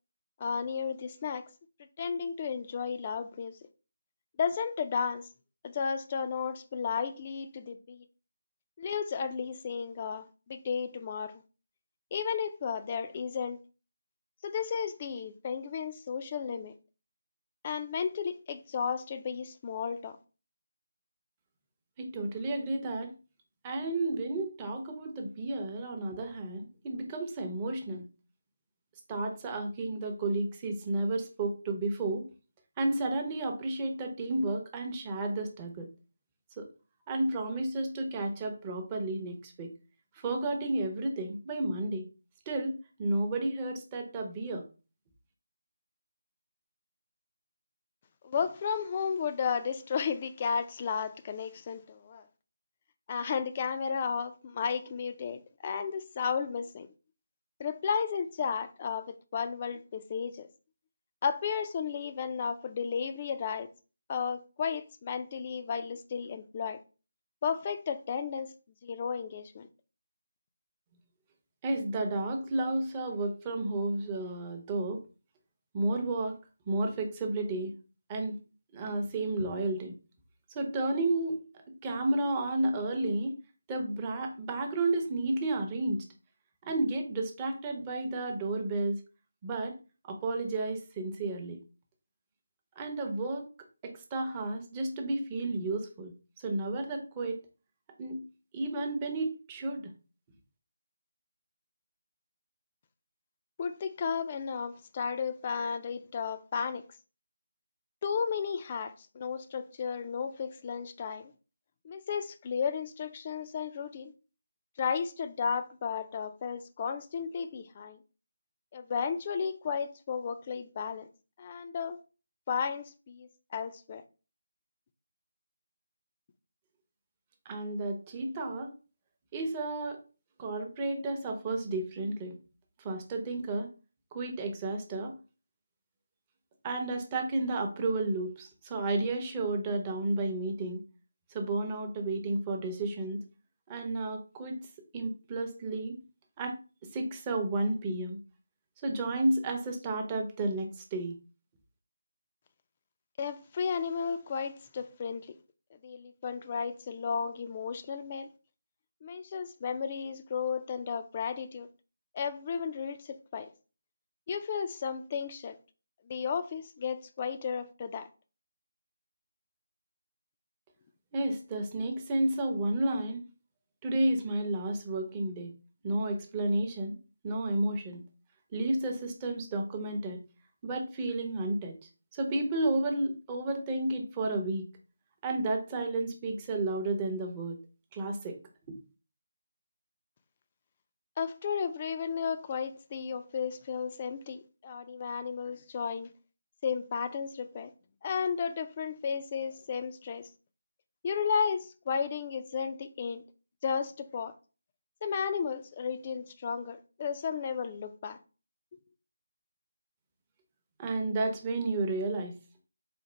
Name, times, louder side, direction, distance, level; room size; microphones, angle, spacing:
voice 1, 0.4-1.5 2.0-3.6 4.4-5.3 5.6-8.0 8.8-11.3 12.1-13.6 14.4-16.7 17.6-20.2 48.2-52.2 53.1-56.9 57.6-60.5 61.2-63.7 64.1-66.8 67.4-68.5 68.8-69.7 103.6-106.8 108.0-111.3 111.8-114.1 114.8-118.0 118.7-121.1 121.4-122.0 122.5-124.0 153.2-155.3 155.8-158.3 159.0-161.7 162.1-163.5 164.3-165.6 166.1-168.1 191.2-196.1 196.6-197.7 198.0-200.3 201.0-203.2 203.6-204.3 205.0-208.2, left 6 dB, 30° left, 0.3 m, -33 dB
voice 2, 22.0-23.1 23.6-28.1 29.1-32.3 32.8-35.9 36.6-36.7 37.1-39.7 40.2-42.1 42.5-44.6 71.6-75.0 75.7-76.3 76.7-77.7 78.1-78.4 78.7-79.9 80.5-81.4 81.8-83.3 83.7-86.0 86.6-89.0 89.4-89.8 90.1-91.6 92.8-93.4 93.8-97.4 98.0-98.2 98.5-99.8 127.5-128.7 129.3-130.0 130.4-132.4 132.8-133.7 134.1-135.1 136.6-140.8 141.3-143.2 143.7-144.6 144.9-146.0 146.4-146.6 146.9-148.2 148.8-151.2 171.1-173.2 173.8-175.5 175.8-176.9 177.2-178.0 178.5-180.2 180.6-181.7 182.1-184.7 185.2-187.6 187.9-188.4 188.7-188.8 210.8-212.3, right 2 dB, 20° right, 0.6 m, -32 dB
4.1 x 2.1 x 3.1 m
figure-of-eight pair, 160°, 0 cm